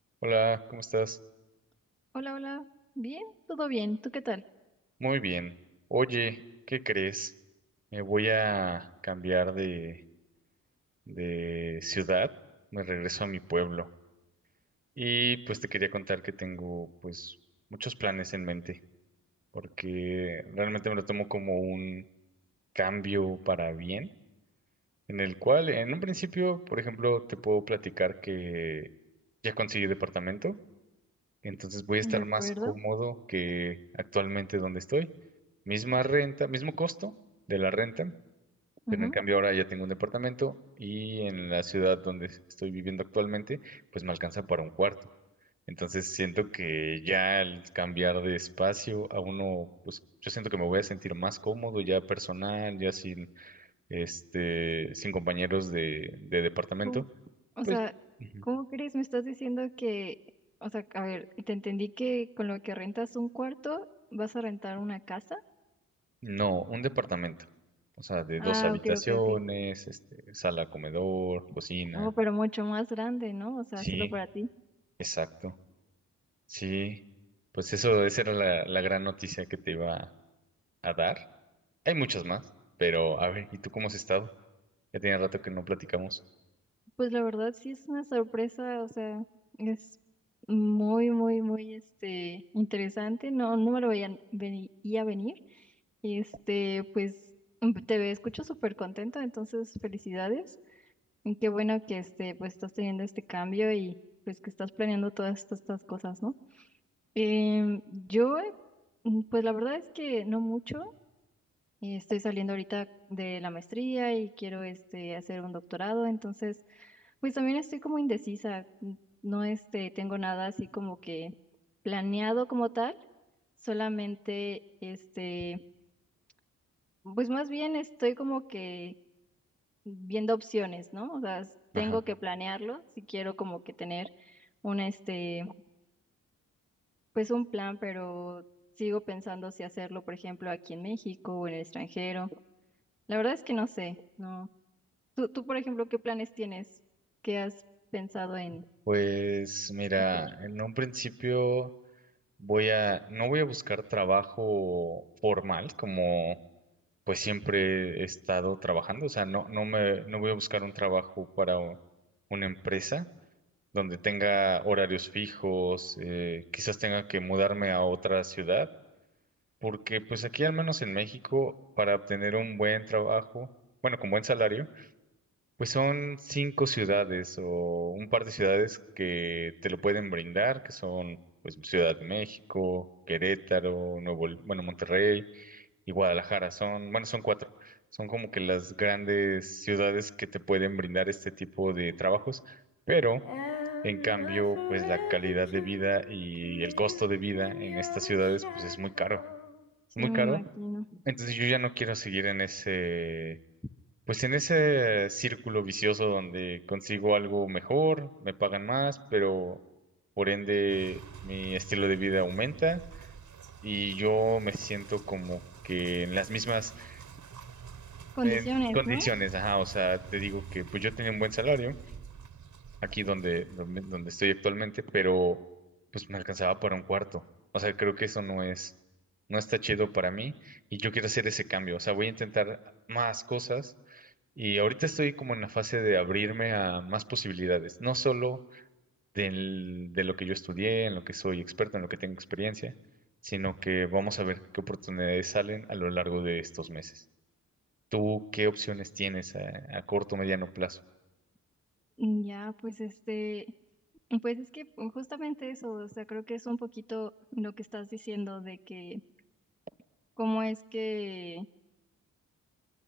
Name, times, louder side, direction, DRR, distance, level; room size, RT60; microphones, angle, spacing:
voice 1, 0.2-1.2 5.0-5.5 5.9-6.4 6.7-7.3 7.9-10.0 11.1-12.3 12.7-13.9 15.0-17.4 17.8-18.8 19.5-22.0 22.7-24.1 25.1-28.9 29.4-30.6 31.4-35.1 35.7-37.1 37.5-38.1 38.9-44.9 45.7-57.0 57.6-57.8 58.3-58.4 66.2-67.3 68.0-70.0 70.3-72.1 73.8-74.1 75.0-75.5 76.5-77.0 77.6-80.1 80.8-81.2 81.8-82.4 82.8-83.5 83.7-84.3 84.9-86.2 131.7-132.0 148.9-151.7 152.4-156.4 157.1-161.7 162.3-163.1 163.7-168.7 169.6-173.5 173.8-174.9 175.6-181.2 181.4-192.6 192.9-193.2 193.8-199.2 200.0-200.4 201.1-203.4 204.1-209.6 210.2-212.8 213.6-217.0 218.2-218.5 218.7-221.7 222.9-225.4 225.9-227.2 227.5-228.7 229.3-232.6 232.9-234.1 234.4-238.6 239.1-242.7 243.2-247.0 247.9-250.8, right 3 dB, 25° right, 15 dB, 1.4 m, -30 dB
voice 2, 2.1-2.7 3.0-4.4 32.0-32.8 38.9-39.2 56.8-57.0 57.6-57.9 58.4-60.1 60.6-63.9 64.1-65.4 68.4-69.4 71.9-74.5 87.0-89.2 89.6-89.9 90.5-95.7 96.0-97.1 97.6-100.8 101.2-103.9 104.3-106.7 107.1-108.5 109.0-110.9 111.8-119.0 119.2-121.3 121.8-123.0 123.6-125.6 127.0-128.9 129.9-131.5 131.7-135.5 137.1-138.4 138.8-142.3 143.1-144.5 145.2-146.6 147.2-147.5 147.9-148.6 150.1-150.3 200.0-201.0 218.1-219.1 252.0-253.4 254.1-259.0 260.2-261.5, equal, 5° left, 2 dB, 1.1 m, -33 dB
Female singing, 193.2-199.6, left 7 dB, 70° left, 1.3 m, -38 dB
sound 1, 210.7-224.4, right 7 dB, 55° right, 1.5 m, -47 dB
25.0 x 22.5 x 9.9 m, 0.94 s
supercardioid pair, 50°, 36 cm